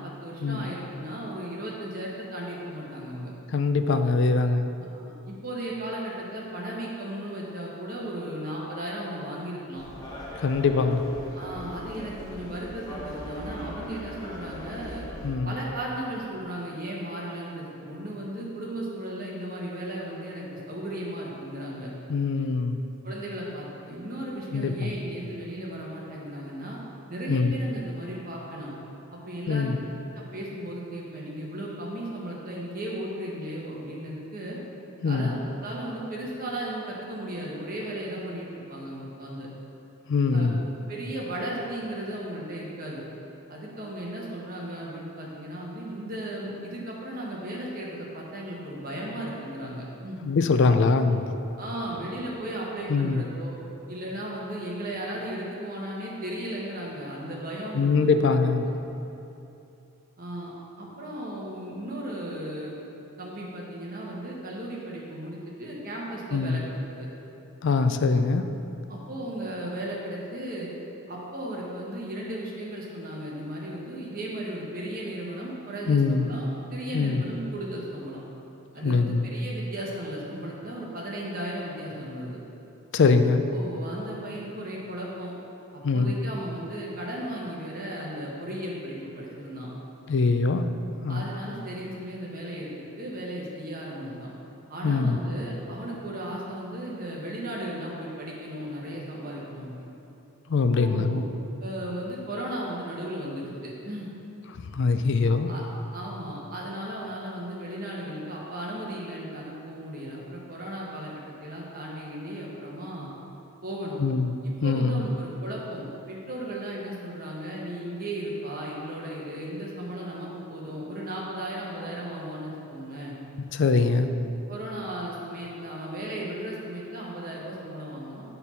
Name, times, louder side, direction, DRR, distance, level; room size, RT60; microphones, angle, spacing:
voice 1, 0.0-3.3 4.9-9.8 11.3-15.1 15.4-21.9 23.0-26.8 27.1-28.7 29.1-29.8 30.1-34.6 35.0-39.5 40.3-40.5 40.9-43.0 43.5-50.2 51.6-53.6 53.9-58.2 60.2-60.5 60.8-62.7 63.2-66.6 66.9-67.1 68.9-70.7 71.1-78.2 78.7-82.4 83.5-85.3 85.7-89.7 91.1-92.7 93.0-94.3 94.7-99.9 100.5-101.2 101.6-104.1 105.5-105.6 105.9-113.1 113.6-114.0 114.4-123.1 124.5-128.2, right 1 dB, 40° right, -4 dB, 1.2 m, -35 dB
voice 2, 3.5-4.7 10.4-11.0 15.2-15.5 22.1-22.8 24.5-24.9 27.3-27.5 29.5-29.8 35.0-35.3 40.1-40.6 50.2-51.2 52.9-53.2 57.7-58.7 66.3-66.6 67.6-68.5 75.9-76.3 76.9-77.2 78.8-79.3 82.9-83.4 85.8-86.1 90.1-90.7 91.0-91.2 94.8-95.2 100.5-101.2 104.7-105.5 114.0-114.3 114.6-115.0 123.5-124.1, left 4 dB, 55° left, 8 dB, 0.4 m, -23 dB
sound 1, 9.8-15.3, left 1 dB, 15° left, 0.7 m, -39 dB
6.9 x 4.5 x 5.6 m, 2.8 s
head